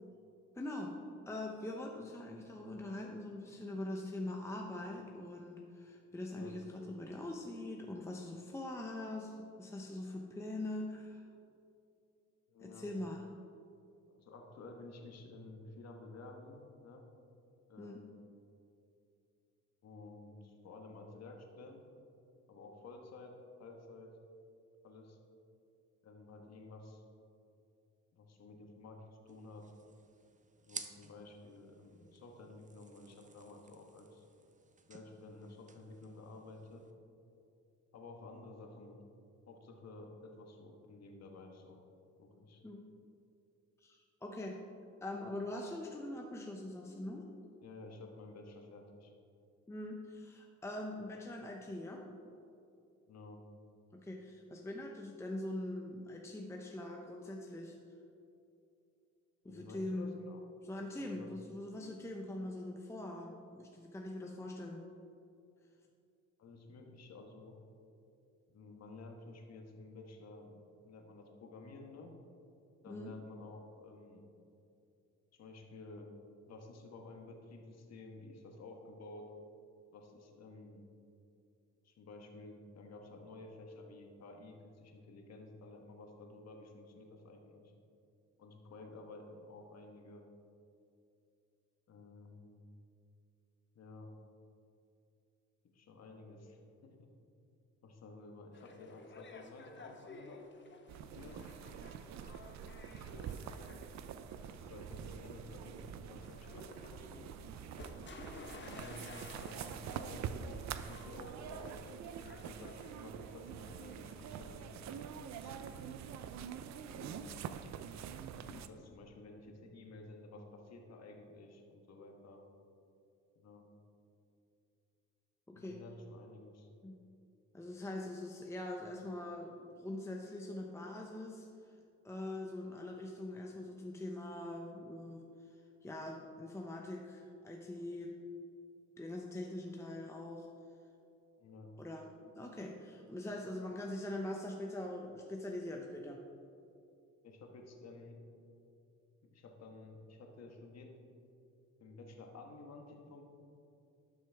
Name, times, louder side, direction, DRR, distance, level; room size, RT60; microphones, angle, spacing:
voice 1, 0.6-0.9 1.3-11.2 12.6-13.2 17.8-18.0 42.6-42.9 43.8-44.6 45.0-47.3 49.7-52.1 53.9-57.8 59.4-60.1 60.6-64.8 72.9-73.1 125.5-125.8 126.8-127.0 127.5-131.7 132.0-138.1 139.0-140.5 141.8-142.1 142.3-146.2, left 1 dB, 10° left, 1 dB, 0.7 m, -43 dB
voice 2, 12.5-12.9 14.1-17.0 17.7-18.2 19.8-21.8 22.5-23.3 23.6-24.1 24.8-25.2 26.0-27.0 28.1-29.6 30.6-34.2 34.9-36.8 37.9-39.0 39.5-41.8 42.2-42.6 47.6-49.1 53.1-53.4 59.4-60.4 61.0-61.3 66.4-67.5 68.5-70.5 70.8-72.1 72.8-74.3 75.3-76.1 76.5-79.3 79.9-80.9 81.8-87.7 88.4-90.2 91.9-92.6 93.7-94.1 95.7-97.1 97.8-100.4 101.0-101.4 102.8-103.4 104.4-107.3 108.6-115.9 116.9-117.5 117.9-118.2 118.4-122.4 123.3-123.7 125.5-126.7 141.4-141.7 147.2-148.2 149.3-151.0 151.8-153.2, left 2 dB, 60° left, 2 dB, 1.3 m, -52 dB
sound 1, 29.3-36.9, right 5 dB, 25° right, 0.7 m, -54 dB
sound 2, 98.5-116.6, left 3 dB, 40° left, 1.0 m, -55 dB
sound 3, 100.9-118.7, right 8 dB, 65° right, 0.5 m, -46 dB
12.0 x 6.2 x 3.5 m, 2.6 s
cardioid pair, 90°, 30 cm